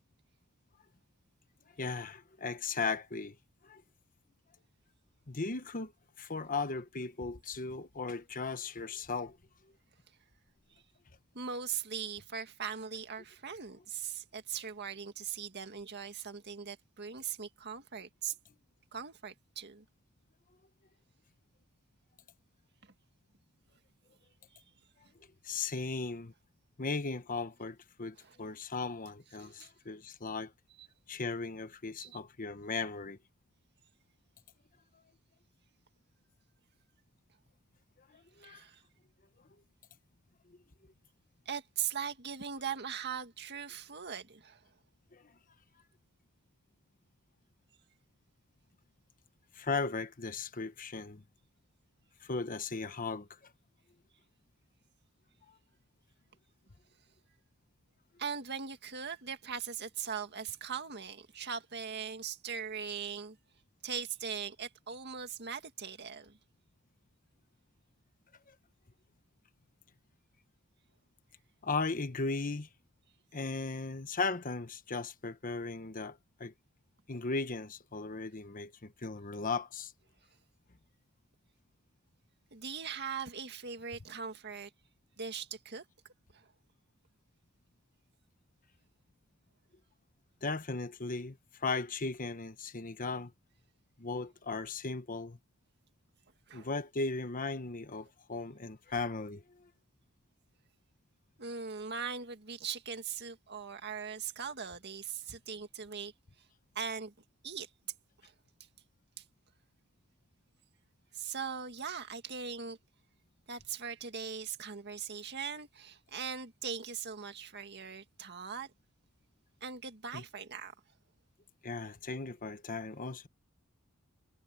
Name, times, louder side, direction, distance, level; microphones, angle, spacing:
voice 1, 1.8-3.4 3.6-3.8 5.3-5.9 6.2-9.4 25.4-26.3 26.8-30.5 31.1-33.2 38.1-38.6 40.5-40.6 45.1-45.3 49.5-51.2 52.2-53.4 71.6-72.7 73.3-76.5 77.1-79.9 90.4-93.3 94.0-95.4 96.5-99.7 120.1-120.2 121.6-123.3, left 4 dB, 40° left, 1.1 m, -37 dB
voice 2, 11.3-18.3 18.9-19.9 22.8-22.9 28.2-28.4 29.4-29.7 30.8-30.9 32.0-32.1 38.4-38.8 41.5-44.6 58.2-63.4 63.8-66.4 82.5-84.7 85.2-85.8 86.3-86.5 96.5-96.7 101.4-106.1 106.8-107.1 107.4-107.7 108.2-108.3 111.1-112.8 113.5-118.7 119.6-120.7, right 6 dB, 55° right, 2.0 m, -40 dB
head